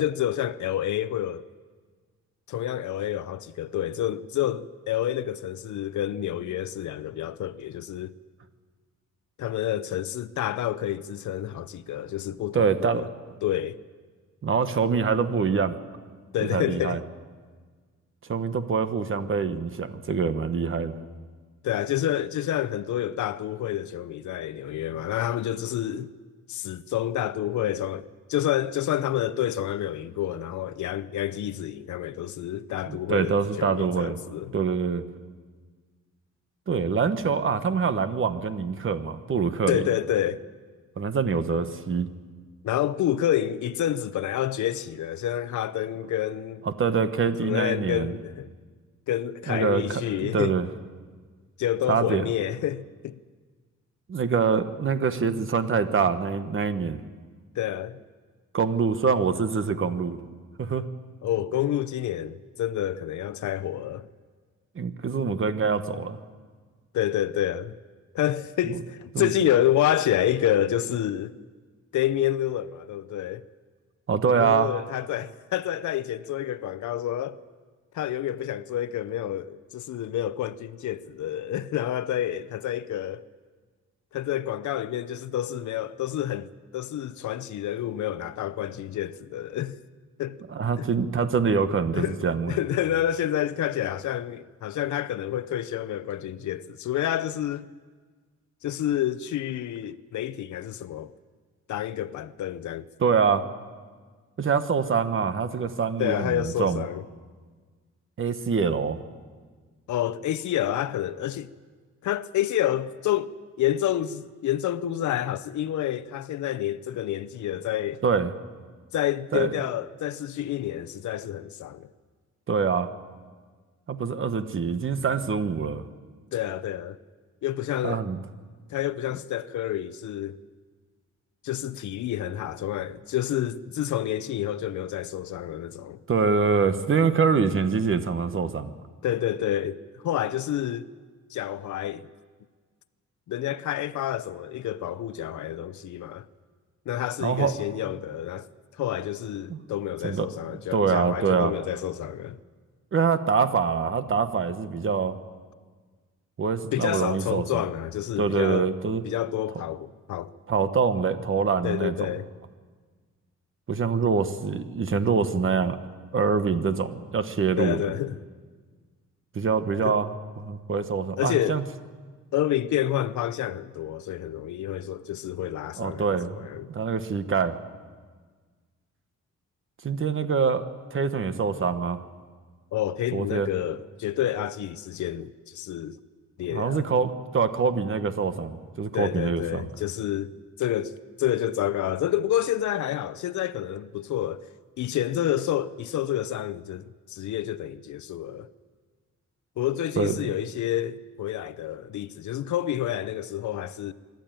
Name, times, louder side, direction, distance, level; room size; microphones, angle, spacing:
voice 1, 0.0-1.4 2.5-8.1 9.4-13.1 13.4-13.8 16.3-17.0 21.6-26.1 26.5-34.5 39.7-40.4 42.6-46.6 47.4-48.5 49.1-50.6 51.6-53.2 57.6-58.0 61.2-64.1 66.9-67.7 68.1-71.3 71.9-73.4 74.3-77.4 77.9-83.2 84.1-89.8 90.2-90.4 90.8-90.9 91.9-97.7 98.6-101.1 101.7-102.9 106.0-107.0 109.9-111.5 112.0-118.0 118.9-121.9 126.3-127.0 127.4-128.0 128.7-130.4 131.4-136.0 139.0-139.8 140.0-140.9 141.3-142.1 143.3-146.2 146.9-148.5 148.8-152.4 156.7-158.7 159.0-160.3 161.6-162.3 167.6-168.2 169.8-170.0 171.2-171.6 172.3-176.7 182.7-186.0 186.4-186.9 188.9-190.3 190.6-194.4 194.8-198.5 199.6-203.9, left 12 dB, 90° left, 0.7 m, -28 dB
voice 2, 12.5-13.1 14.4-15.7 16.4-17.0 18.3-21.0 32.9-34.2 34.5-35.0 36.7-39.8 41.0-42.1 46.6-48.1 49.5-50.7 51.9-52.3 54.1-57.0 58.5-60.2 60.6-60.8 64.7-66.2 68.7-68.8 69.1-69.3 74.1-74.7 90.5-92.5 103.0-103.4 104.4-106.8 108.2-109.0 118.0-118.3 119.3-119.5 122.5-122.9 123.9-125.8 127.8-128.2 136.1-138.7 147.2-147.5 149.5-149.6 150.0-150.3 150.7-151.5 152.9-155.2 156.4-157.6 158.2-159.0 160.5-162.1 163.7-165.8 166.1-167.9 169.3-171.6 175.8-177.5 179.8-182.0 183.1-183.5 186.5-189.7 200.0-200.3, right 5 dB, 45° right, 1.1 m, -25 dB
25.0 x 12.0 x 9.0 m
cardioid pair, 125°, 29 cm